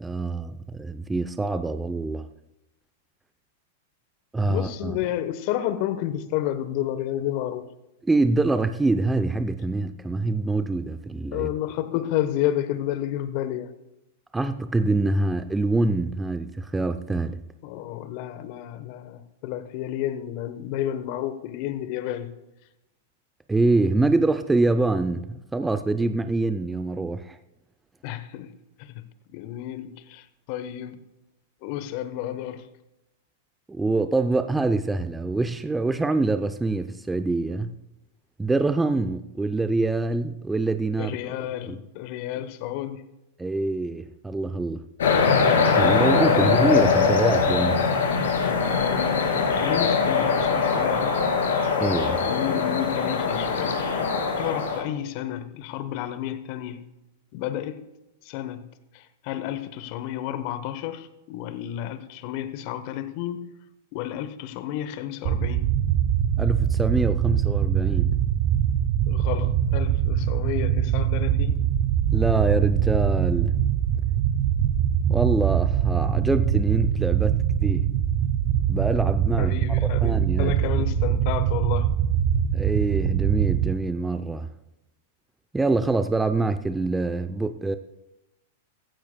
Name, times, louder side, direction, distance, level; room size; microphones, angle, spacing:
voice 1, 0.0-2.3 4.3-5.0 8.0-11.5 14.3-17.4 23.5-27.4 33.7-37.7 38.4-41.2 41.7-41.8 43.4-44.8 45.8-47.9 51.8-52.3 66.4-68.2 72.1-73.5 75.1-77.9 78.7-79.6 80.0-80.7 82.5-84.5 85.5-87.8, right 2 dB, 10° right, 0.5 m, -25 dB
voice 2, 4.5-7.7 11.3-13.7 17.6-22.3 28.0-28.5 28.8-29.0 29.3-31.0 31.6-32.7 41.0-43.0 45.8-46.5 48.6-51.2 52.3-53.8 54.4-56.8 57.3-57.8 58.2-58.6 58.9-63.5 63.9-65.7 69.1-71.6 79.4-81.9, left 12 dB, 50° left, 1.0 m, -31 dB
sound 1, 45.0-54.8, left 5 dB, 75° left, 2.7 m, -22 dB
sound 2, 65.2-83.7, right 9 dB, 45° right, 0.9 m, -23 dB
15.5 x 15.0 x 2.3 m
hypercardioid pair, 100°, 0 cm